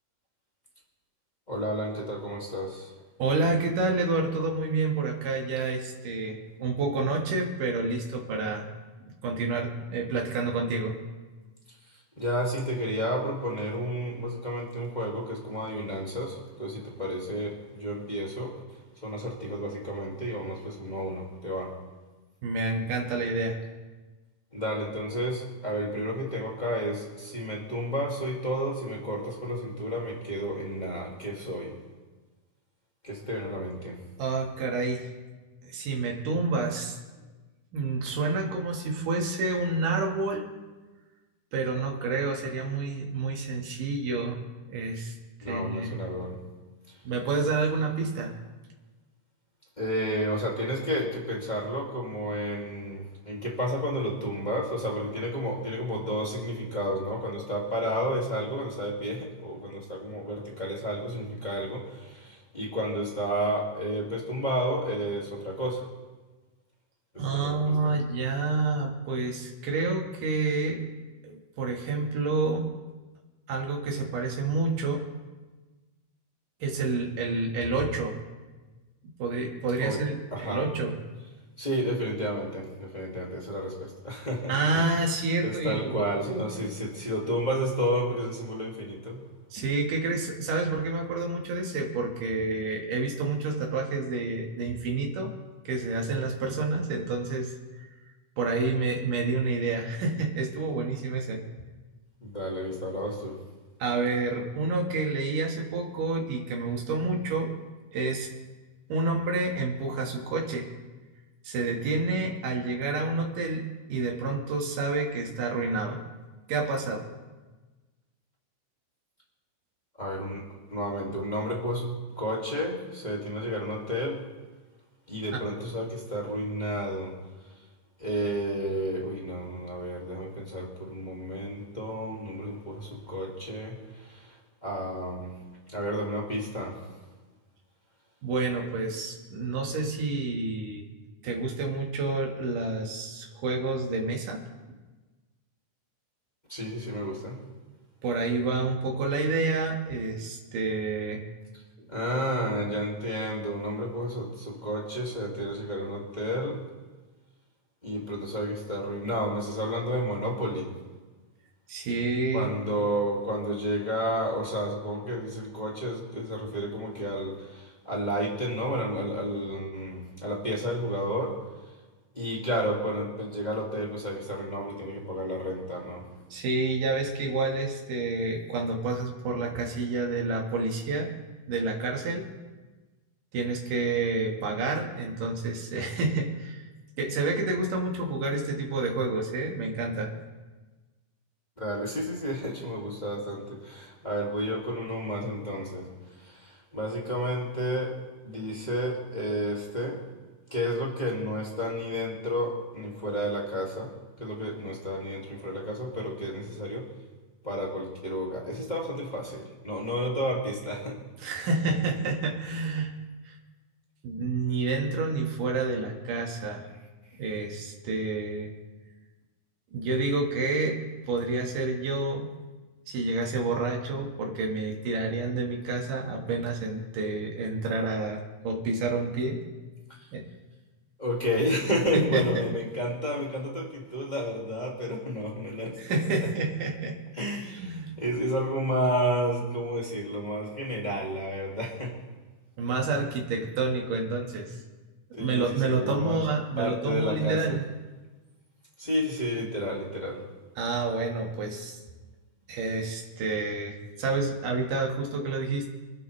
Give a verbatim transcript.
Hola Alan, ¿qué tal? ¿Cómo estás? Hola, ¿qué tal, Eduardo? Todo muy bien por acá, ya este, un poco noche, pero listo para continuar eh, platicando contigo. Ya sí, te quería proponer un, básicamente un juego que es como adivinanzas. Entonces, si te parece, yo empiezo. Son acertijos básicamente y vamos pues uno a uno. Te va. Me encanta la idea. Dale, entonces, a ver, el primero que tengo acá es, si me tumbas soy todo, si me cortas por la cintura me quedo en nada. ¿Qué soy? ¿Qué se te viene a la mente? Ah, caray, si me tumbas, mm, suena como si fuese un árbol, pero no creo, sería muy, muy sencillo. No, no es un Este, árbol. ¿me puedes dar alguna pista? Eh, o sea, tienes que, que pensarlo como en, en qué pasa cuando lo tumbas, o sea, porque tiene como, tiene como dos significados, ¿no? Cuando está parado es algo, cuando está de pie, o cuando está como vertical es algo, significa algo, y cuando está eh, pues tumbado es otra cosa. Esa sería la pista. Ah, ya, pues creo que, por ejemplo, algo que se parece mucho es el, el, el ocho. Podría, podría Ok, ser el, el ajá. ocho. Sí, definitivamente, definitivamente, esa es la respuesta. Ah, cierto. Es tal Y, cual, no, si, si, si lo tumbas es todo porque es un símbolo infinito. sí, ¿qué crees? ¿Sabes por qué me acuerdo mucho de ese? Porque he visto muchos tatuajes de, de infinito que se hacen las personas, entonces por ahí me, me di una idea. Estuvo buenísimo ese. Dale, listo, hablabas tú. A ver, uno que leí hace poco y que me gustó mucho es: un hombre empuja su coche, se detiene al llegar a un hotel y de pronto sabe que está arruinado. ¿Qué ha pasado? A ver, un- nuevamente, un hombre por su coche se detiene a llegar a un hotel y de pronto sabe que está arruinado. Eh, uy, no, no, a ver, déjame pensar por un momento. Un hombre empuja su coche. Ah, a ver, dame una pista. Bueno, pues no sé si te guste mucho los juegos de mesa. Sí, sí, sí, me gusta. Por ahí va un poco la idea. Este, Ah, ya entiendo. Un hombre empuja su, su coche, se detiene a llegar a un hotel y de pronto sabe que está arruinado. Me estás hablando de Monopoly. sí, Cuando, cuando llega, o sea, supongo que dice el coche, es que se refiere como que al, al ítem, ¿no? Bueno, al, al- a la pieza del jugador. Y claro, bueno, pues llega al hotel, pues ahí está arruinado porque tiene que pagar la renta, ¿no? sí, ya ves que igual este, cuando pasas por la casilla de la policía, de la cárcel, tienes que pagar. Entonces, que se ve que te gusta mucho jugar este tipo de juegos, ¿eh? Me encanta. Dale, sí, sí, sí, de hecho me gusta bastante. A ver, voy yo con uno más entonces. Básicamente dice eh, este, ¿qué es lo que no está ni dentro ni fuera de la casa? ¿Qué es lo que no está ni dentro ni fuera de la casa, pero que es necesario para cualquier hogar? Ese está bastante fácil. No, no, no te voy a dar pista. Ni dentro ni fuera de la casa. Este, yo digo que podría ser yo si llegase borracho, porque me tirarían de mi casa apenas ente- entrara o pisara un pie. Eh, Ok, bueno, me, me encanta, me encanta tu actitud, la verdad, pero no, no es la respuesta. Es, es algo más, ¿cómo decirlo? Más general, la verdad. Más arquitectónico, entonces. Me Sí, lo, sí, me sí, lo como tomo, más a- me lo parte de tomo la casa. literal. Sí, sí, sí, literal, literal. Ah, bueno, pues, este, sabes, ahorita justo que lo dijiste.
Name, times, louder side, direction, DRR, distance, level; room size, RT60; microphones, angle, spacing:
voice 1, 1.5-2.9 12.2-18.5 19.0-21.7 24.5-31.8 33.0-34.0 45.4-46.4 49.8-65.8 67.1-67.7 79.8-80.0 80.3-80.7 81.6-84.9 85.4-89.2 102.2-103.4 120.0-120.4 120.7-124.2 125.1-127.1 128.0-134.3 134.6-135.4 135.7-136.8 146.5-147.4 151.9-156.6 157.8-160.8 162.3-171.4 172.1-176.1 191.6-195.9 196.2-197.9 198.2-200.0 200.5-203.9 204.2-206.9 207.4-211.0 231.0-236.0 237.2-242.0 245.1-245.4 245.8-246.2 246.6-247.6 248.8-250.2, equal, 15° left, -4 dB, 1.6 m, -31 dB
voice 2, 3.2-8.7 9.2-11.0 22.4-23.6 34.2-35.1 35.6-37.0 37.7-40.5 41.5-44.4 44.7-45.2 45.5-46.1 47.0-48.3 67.2-70.8 71.2-72.7 73.5-75.1 76.6-78.2 79.2-81.0 84.5-86.1 89.5-95.3 95.6-97.9 98.4-101.4 103.8-107.5 107.9-108.3 108.9-110.7 111.4-113.6 113.9-116.0 116.5-117.1 125.3-125.4 138.2-140.8 141.2-144.4 148.0-151.2 161.7-162.5 176.3-181.1 181.5-182.3 183.3-186.7 187.0-190.1 211.2-212.9 213.2-213.4 214.0-216.7 217.2-218.5 219.7-222.3 222.9-229.4 230.1-230.3 231.9-232.4 235.8-237.0 237.4-238.0 242.6-244.6 245.1-247.6 250.6-251.8 252.5-255.7, right 3 dB, 85° right, 1 dB, 3.1 m, -29 dB
25.0 x 11.0 x 3.2 m, 1.3 s
omnidirectional pair, 3.7 m